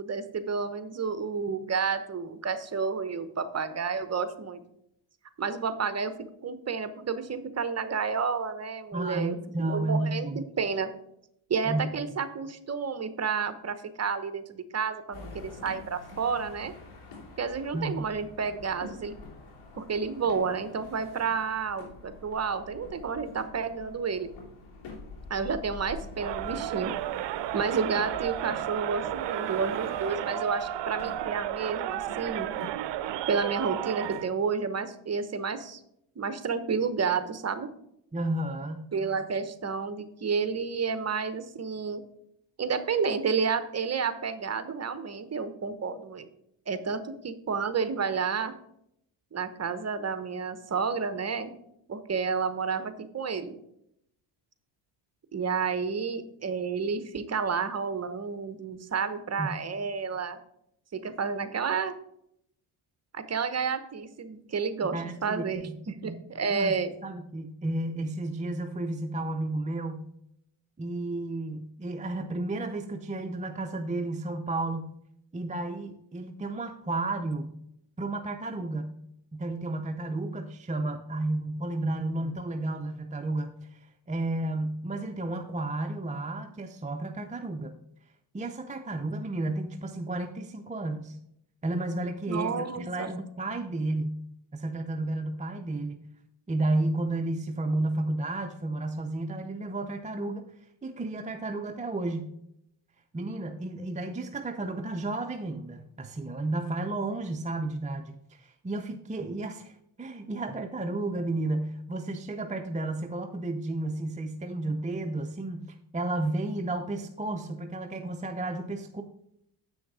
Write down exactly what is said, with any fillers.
Pudesse ter pelo menos o, o gato, o cachorro e o papagaio, eu gosto muito. Mas o papagaio eu fico com pena, porque o bichinho fica ali na gaiola, né, mulher? Ai, Eu fico não, é morrendo de pena. E aí até que ele se acostume para para ficar ali dentro de casa, para não querer sair para fora, né? Porque às vezes não tem como a gente pegar, às vezes ele, porque ele voa, né? Então vai para alto, vai pro alto, aí não tem como a gente estar pegando ele. Aí eu já tenho mais pena do bichinho. Mas o gato e o cachorro eu gosto muito, eu gosto dos dois, mas eu acho que para mim criar mesmo assim, pela minha rotina que eu tenho hoje, é mais, ia ser mais, mais tranquilo o gato, sabe? Aham. Pela questão de que ele é mais assim, independente, ele é, ele é apegado realmente, eu concordo com ele. É tanto que quando ele vai lá na casa da minha sogra, né? Porque ela morava aqui com ele. E aí é, ele fica lá rolando, sabe, pra ela, fica fazendo aquela, aquela gaiatice que ele gosta de fazer. Não, você É, sabe que é, esses dias eu fui visitar um amigo meu e, e era a primeira vez que eu tinha ido na casa dele em São Paulo. E daí ele tem um aquário para uma tartaruga. Então ele tem uma tartaruga que chama. Ai, não vou lembrar o nome tão legal da tartaruga. É, mas ele tem um aquário lá que é só para tartaruga. E essa tartaruga, menina, tem tipo assim quarenta e cinco anos. Ela é mais velha que ele, ela era nossa, do pai dele. Essa tartaruga era do pai dele. E daí, quando ele se formou na faculdade, foi morar sozinho, então ele levou a tartaruga e cria a tartaruga até hoje. Menina, e, e daí diz que a tartaruga tá jovem ainda. Assim, ela ainda vai longe, sabe, de idade. E eu fiquei, e assim, e a tartaruga, menina, você chega perto dela, você coloca o dedinho assim, você estende o dedo assim, ela vem e dá o pescoço, porque ela quer que você agrade o pescoço.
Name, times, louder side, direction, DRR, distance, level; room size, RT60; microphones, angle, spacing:
voice 1, 0.0-4.6 5.4-6.1 6.4-10.9 11.5-16.7 17.4-19.1 19.8-24.3 25.3-26.9 27.5-32.5 33.3-35.8 36.2-37.7 38.9-42.0 42.6-46.2 46.7-48.5 49.3-51.6 51.9-53.5 55.3-60.4 60.9-61.9 63.1-66.9 92.3-93.1, right 5 dB, 30° right, 11 dB, 1.0 m, -30 dB
voice 2, 8.9-10.4 11.7-11.8 17.7-18.0 38.1-38.9 59.4-59.5 64.9-65.8 66.5-66.8 67.0-70.1 70.8-74.9 75.3-77.5 78.0-78.9 79.3-87.7 88.3-91.2 91.6-94.2 94.5-96.1 96.5-100.5 100.8-102.3 103.1-119.0, right 2 dB, 15° right, 4 dB, 0.6 m, -32 dB
sound 1, 15.1-34.2, left 3 dB, 80° left, 3.0 m, -47 dB
Crowd, 26.2-34.3, right 13 dB, 60° right, 0.6 m, -33 dB
8.0 x 6.2 x 4.9 m, 0.75 s
cardioid pair, 90°, 50 cm